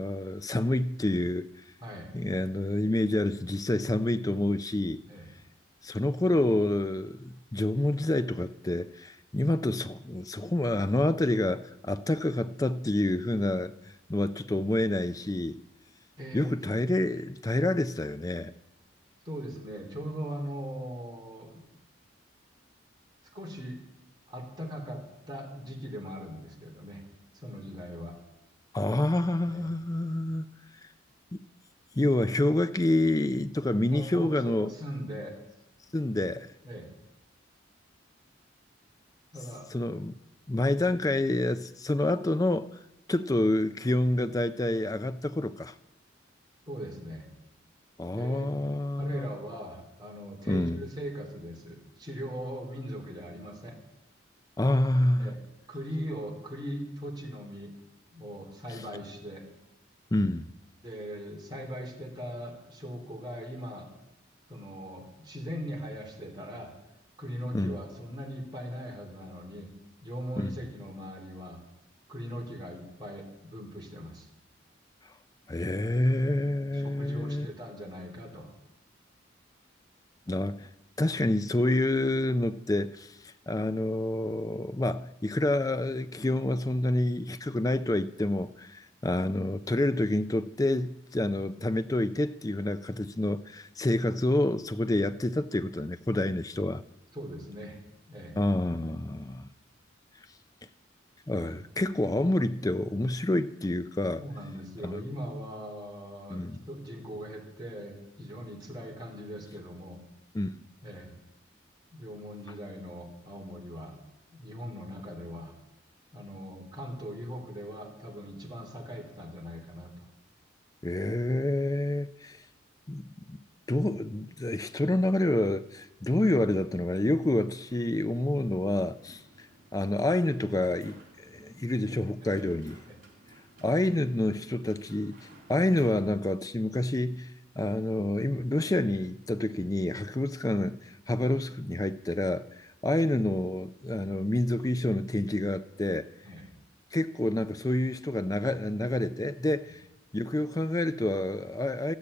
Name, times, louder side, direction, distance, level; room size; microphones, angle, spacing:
voice 1, 0.0-1.5 2.1-5.0 5.8-13.7 14.1-15.6 16.3-18.5 28.7-30.5 32.0-34.7 35.9-36.5 39.7-40.2 40.5-42.7 43.1-45.7 48.0-49.3 50.5-50.8 54.6-55.3 60.1-60.5 67.5-67.8 70.4-70.5 75.5-77.5 80.3-80.7 81.0-96.8 98.4-99.5 101.3-104.2 104.8-105.0 106.3-106.6 110.3-110.7 120.8-122.4 122.9-123.0 123.3-123.4 123.7-129.5 129.7-132.7 133.6-146.1 146.9-149.8 150.1-151.9, left 1 dB, 20° left, 0.4 m, -28 dB
voice 2, 1.8-2.1 5.0-5.3 16.2-16.5 19.2-21.6 23.3-23.8 24.3-27.0 27.3-28.2 29.5-29.6 33.9-35.4 36.6-36.9 39.3-39.7 46.6-47.2 48.2-48.7 49.0-53.8 55.2-55.4 55.7-57.7 58.1-59.4 60.8-63.9 64.5-66.7 67.2-69.7 70.0-71.6 72.1-74.3 76.2-78.5 97.1-97.8 98.1-98.4 101.3-101.5 104.2-110.0 110.8-111.1 111.9-114.0 114.3-115.5 116.1-120.1 132.2-132.4 132.9-133.0 146.2-146.5, equal, 25° right, 3.4 m, -40 dB
sound 1, 127.2-136.2, right 1 dB, 45° right, 3.7 m, -56 dB
13.5 x 8.3 x 8.7 m
head